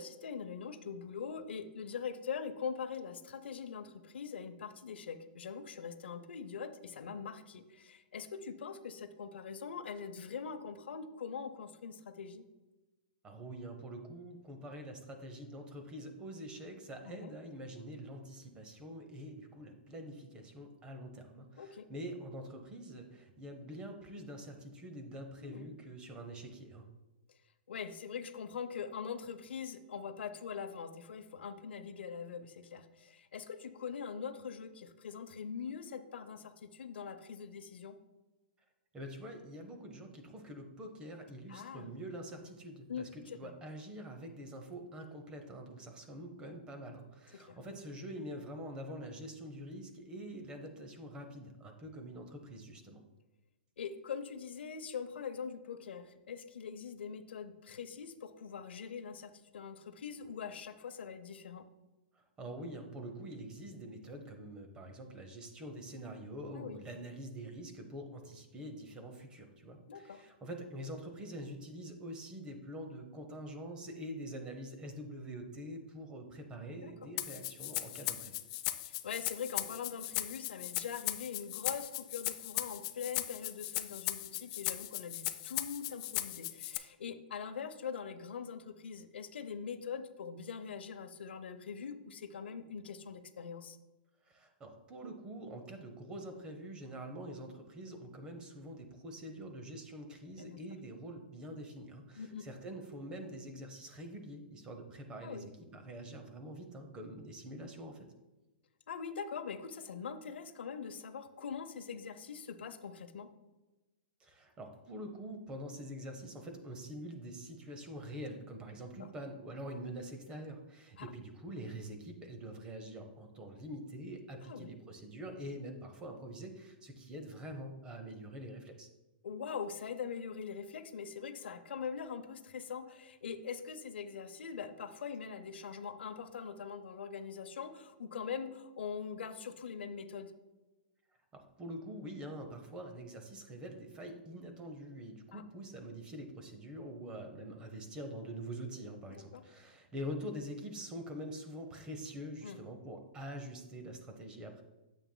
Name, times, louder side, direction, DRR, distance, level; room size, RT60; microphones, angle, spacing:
voice 1, 0.0-12.5 17.0-17.3 21.6-21.9 25.4-25.7 27.7-38.0 41.5-41.9 42.9-43.1 43.4-43.5 47.3-47.6 53.8-61.7 66.5-66.8 69.9-70.2 76.8-77.1 78.8-93.8 100.4-100.6 102.1-102.5 105.2-105.5 108.9-113.3 119.0-119.1 121.0-121.1 124.5-124.7 129.2-140.3 145.3-145.4 149.1-149.4 152.4-152.6, left 6 dB, 85° left, 9 dB, 0.7 m, -43 dB
voice 2, 13.2-26.9 38.9-53.0 62.4-78.4 94.3-108.1 114.2-128.9 141.3-154.6, right 1 dB, 15° right, 5 dB, 0.8 m, -45 dB
Rattle (instrument), 77.2-86.8, left 15 dB, 35° left, 0.4 m, -38 dB
8.9 x 7.1 x 2.2 m, 1.1 s
hypercardioid pair, 155°, 6 cm